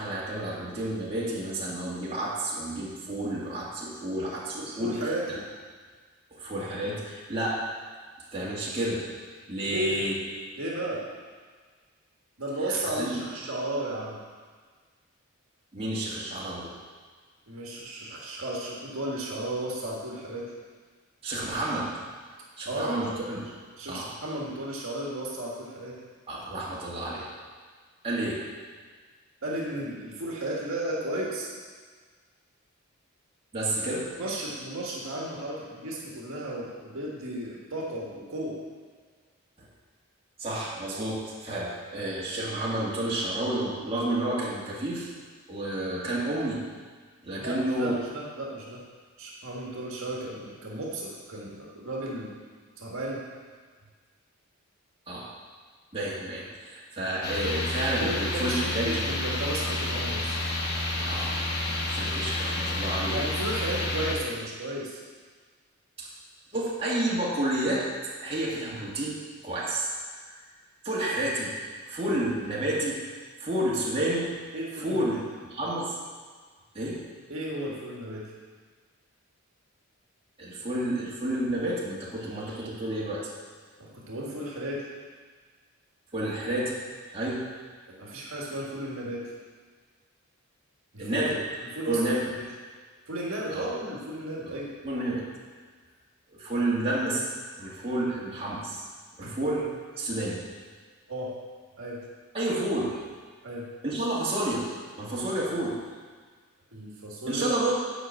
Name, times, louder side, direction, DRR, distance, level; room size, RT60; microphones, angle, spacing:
voice 1, 0.0-5.0 6.3-7.6 8.3-9.0 9.5-10.2 13.0-13.2 15.7-16.7 21.2-21.9 22.6-23.5 23.9-24.1 26.3-27.3 28.0-28.4 33.5-34.1 40.4-45.1 45.5-46.6 47.2-48.0 55.1-55.3 55.9-59.0 61.0-61.4 61.9-63.2 66.0-66.1 66.5-67.9 68.2-69.9 70.2-70.4 70.8-71.5 71.8-73.0 73.4-74.3 74.8-75.2 75.5-76.0 76.7-77.0 80.4-83.3 86.1-86.7 87.1-87.4 91.0-91.4 91.9-92.2 93.5-93.6 94.8-95.3 96.4-97.3 97.6-98.9 99.2-99.7 100.0-100.4 102.3-103.0 103.8-104.7 105.0-105.8 107.3-107.7, right 1 dB, 25° right, -7 dB, 2.0 m, -30 dB
voice 2, 4.6-5.4 9.6-10.1 10.6-11.1 12.4-14.2 17.5-20.5 22.7-23.0 23.8-26.0 29.4-31.5 34.2-38.6 47.4-48.8 49.2-52.4 52.8-53.3 58.0-60.4 63.1-65.0 74.5-75.1 77.3-78.3 83.8-84.9 87.9-89.3 90.9-91.2 91.7-92.5 93.1-94.7 99.2-99.4 101.1-101.4 101.8-102.0 103.4-103.7 106.7-107.6, right 1 dB, 65° right, -4 dB, 1.7 m, -34 dB
sound 1, 57.2-64.2, left 2 dB, 45° left, 1.2 m, -30 dB
8.1 x 5.2 x 7.6 m, 1.5 s
head